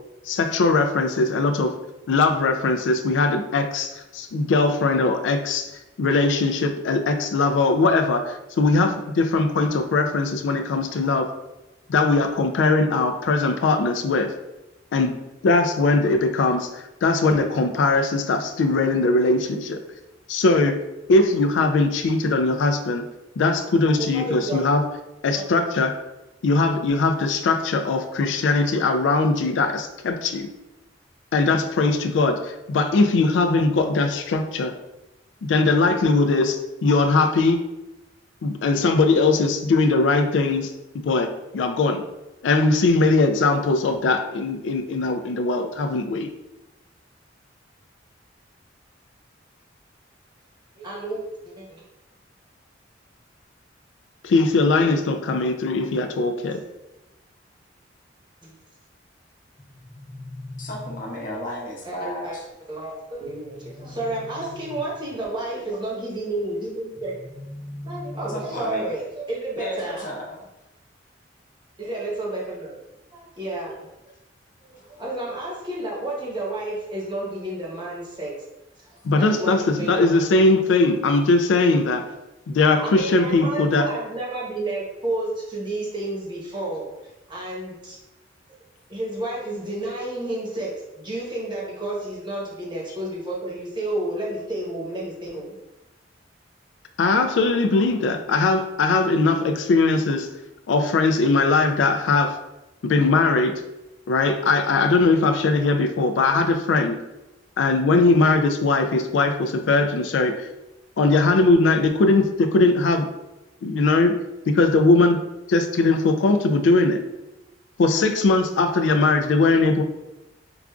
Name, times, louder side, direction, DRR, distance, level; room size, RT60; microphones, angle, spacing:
voice 1, 0.3-1.7 2.1-5.7 6.0-11.3 11.9-14.3 14.9-15.2 15.4-19.8 20.3-20.8 21.1-23.1 23.4-24.8 25.2-25.9 26.4-30.5 31.3-34.7 35.4-37.6 38.4-40.7 41.0-41.3 41.5-42.0 42.4-46.3 54.2-56.6 79.0-82.1 82.5-83.9 97.0-100.3 100.7-102.4 102.8-103.6 104.1-107.0 107.6-110.5 111.0-113.1 113.6-114.1 114.5-115.2 115.5-117.0 117.8-119.8, left 3 dB, 75° left, 7 dB, 0.3 m, -20 dB
voice 2, 24.0-24.6 25.3-25.7 50.7-51.8 56.4-56.6 58.4-58.6 61.8-62.4 62.7-67.1 67.8-70.1 71.8-72.8 73.1-73.9 74.7-78.3 78.8-78.9 79.2-80.4 82.8-88.0 88.9-95.5, right 1 dB, 25° right, -4 dB, 0.9 m, -31 dB
sound 1, 59.6-61.6 63.3-65.3 67.0-69.0, left 1 dB, 10° left, 0.4 m, -40 dB
voice 3, 60.6-62.4 68.2-68.9 69.6-70.4, left 1 dB, 45° left, -2 dB, 0.8 m, -33 dB
4.8 x 2.4 x 2.3 m, 0.98 s
head